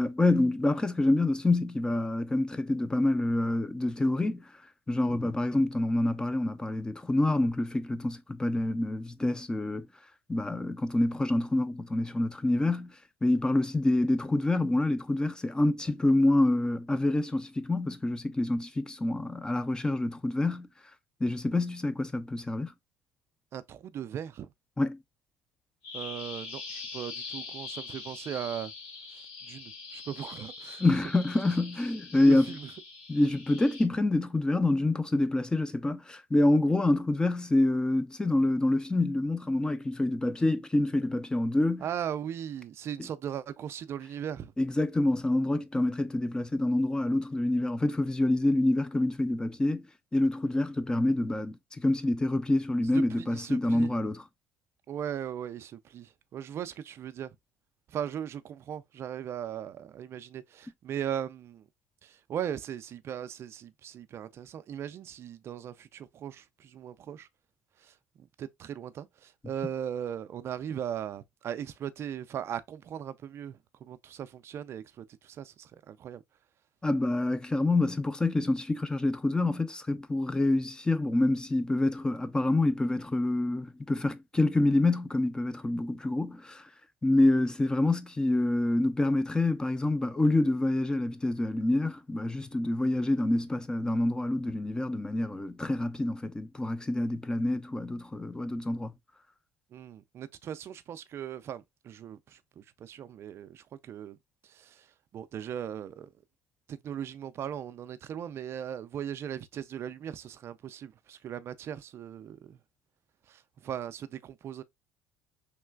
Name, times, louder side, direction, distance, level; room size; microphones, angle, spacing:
voice 1, 0.0-4.5 4.9-9.9 10.3-12.9 13.2-20.7 21.2-22.7 24.8-25.0 30.8-32.5 33.1-41.8 44.6-49.9 50.1-54.2 76.8-86.6 87.0-98.9, left 2 dB, 15° left, 0.4 m, -27 dB
voice 2, 23.5-24.5 25.9-28.7 29.1-31.0 31.5-31.6 32.2-32.7 41.8-44.5 52.9-53.9 54.9-57.3 57.9-61.7 62.0-67.3 67.8-76.2 99.7-104.2 104.4-106.1 106.7-112.6 113.3-114.6, right 9 dB, 50° right, 0.3 m, -38 dB
Bird vocalization bird call bird song, 25.8-33.8, left 4 dB, 85° left, 1.1 m, -43 dB
3.2 x 3.0 x 2.2 m
supercardioid pair, 80°, 6 cm